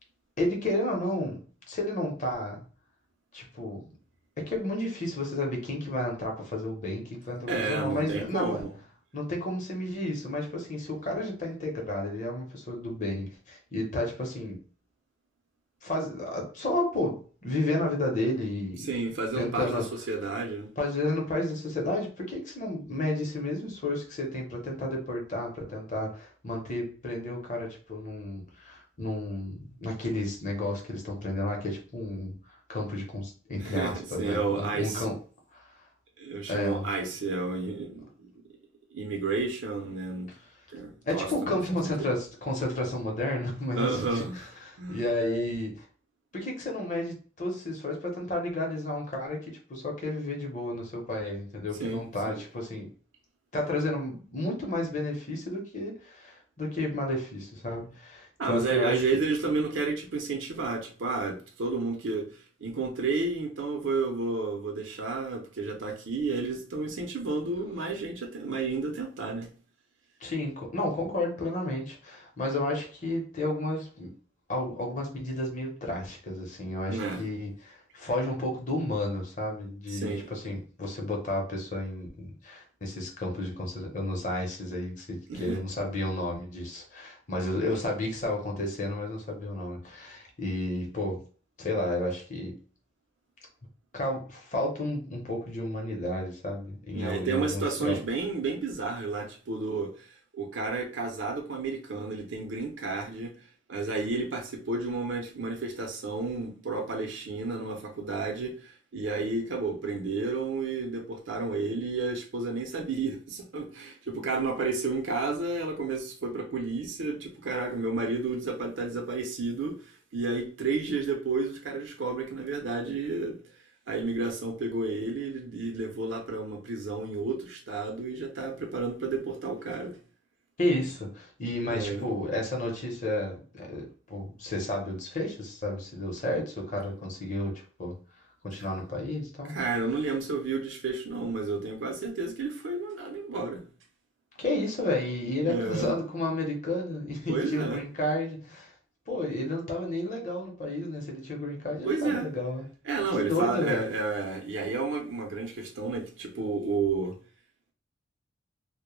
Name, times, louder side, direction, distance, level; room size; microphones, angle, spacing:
voice 1, 0.4-1.4 1.7-2.6 3.3-3.8 4.4-8.6 9.1-14.6 15.8-18.9 19.3-19.9 20.8-35.1 35.5-35.7 36.5-36.9 40.3-40.4 41.1-45.8 46.3-52.9 53.5-59.2 70.2-74.1 74.5-91.2 91.6-92.6 93.9-98.0 130.6-138.0 138.4-139.6 144.4-148.7 149.1-152.6 153.1-153.9, left 1 dB, 40° left, 0.6 m, -32 dB
voice 2, 7.5-8.7 18.9-20.7 33.5-35.0 36.2-38.3 38.9-40.3 40.7-41.6 42.0-42.1 43.8-44.5 44.8-45.0 51.8-52.0 52.3-52.4 58.4-69.5 76.9-77.2 79.9-80.3 85.3-85.6 96.9-100.1 100.3-103.3 103.7-123.4 123.9-130.0 131.7-132.1 139.5-143.6 145.5-145.9 147.3-147.8 151.8-152.3 152.8-157.1, right 3 dB, 85° right, 0.5 m, -31 dB
2.1 x 2.1 x 3.0 m
head